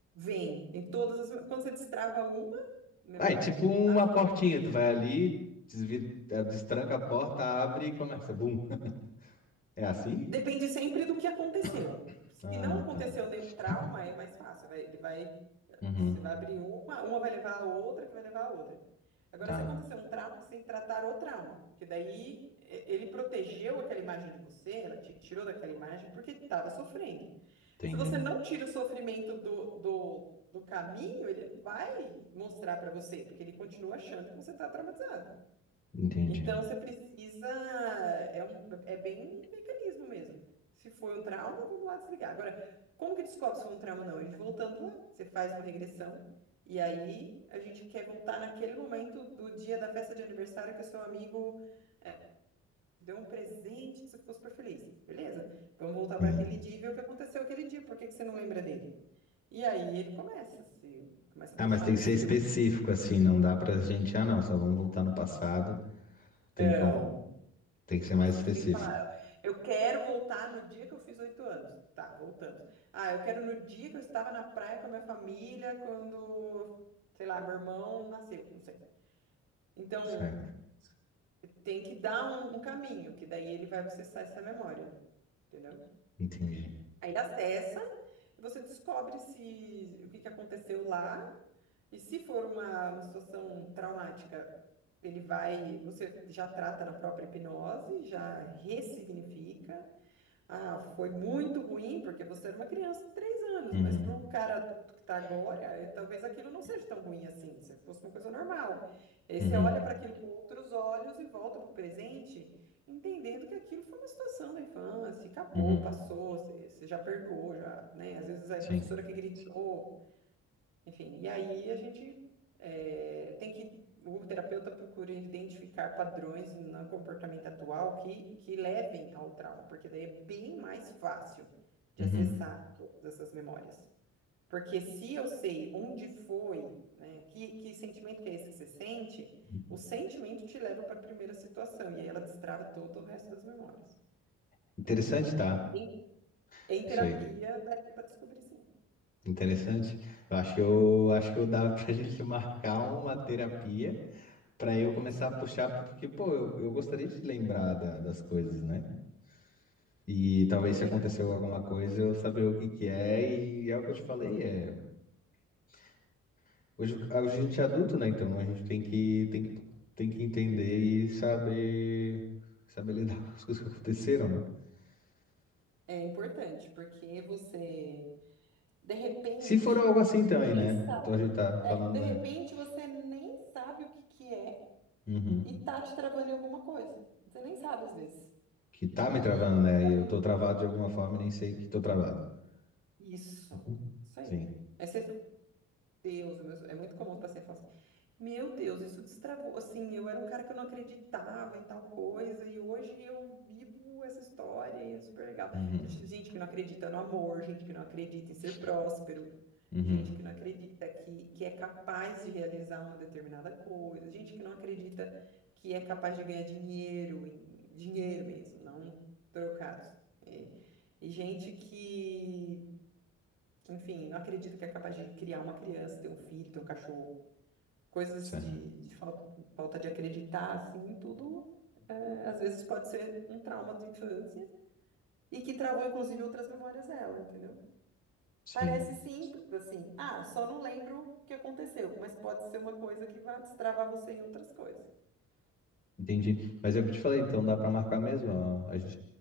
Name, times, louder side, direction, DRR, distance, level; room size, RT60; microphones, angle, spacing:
voice 1, 0.1-2.7 3.0-4.2 10.3-12.0 12.5-15.3 15.7-18.8 19.3-22.4 22.7-27.3 27.6-30.3 30.5-35.3 36.3-40.4 40.8-42.7 43.0-46.2 46.7-51.6 52.0-52.2 53.0-55.5 55.8-58.9 59.5-60.5 60.8-62.4 66.6-67.2 68.0-71.7 72.0-72.6 72.9-76.7 77.2-78.8 79.8-80.3 81.7-84.9 85.5-85.8 87.0-87.9 88.4-91.3 91.9-94.5 95.0-99.8 100.5-108.8 109.3-112.5 112.9-119.9 120.9-122.2 122.6-131.5 132.0-133.8 134.5-139.3 139.7-143.8 144.8-145.9 146.7-148.7 154.9-155.4 160.6-161.8 175.9-178.1 178.8-179.6 180.1-181.3 181.6-183.9 184.2-184.6 185.4-187.0 187.3-188.1 189.1-190.1 193.0-193.6 194.2-194.4 194.8-195.1 196.0-197.6 198.2-209.3 209.8-210.6 210.8-215.2 215.6-219.0 219.3-219.9 220.2-220.5 221.0-222.6 223.7-227.1 227.9-231.4 231.9-234.5 235.3-237.6 238.5-244.8, right 5 dB, 85° right, 1 dB, 5.4 m, -39 dB
voice 2, 3.2-5.3 5.7-8.9 9.8-10.3 11.6-11.8 12.4-13.0 15.8-16.2 19.5-19.7 27.8-28.2 35.9-36.5 56.2-56.4 61.6-65.8 66.6-67.0 67.9-68.9 80.2-80.3 86.2-86.7 103.7-104.1 109.4-109.7 115.5-115.8 118.7-118.8 132.0-132.3 139.5-139.6 144.9-145.6 146.5-146.7 147.0-147.2 149.3-154.3 154.6-159.0 160.1-164.8 165.8-165.9 166.8-169.5 170.0-172.2 172.8-174.4 179.4-180.8 181.1-182.2 185.1-185.5 188.8-192.2 193.7-193.8 194.3-194.5 205.5-205.9 208.5-208.6 209.7-210.1 228.3-228.4 238.5-238.8 246.0-248.9, left 4 dB, 30° left, 1 dB, 6.9 m, -30 dB
27.0 x 27.0 x 4.1 m, 0.72 s
cardioid pair, 90°, 30 cm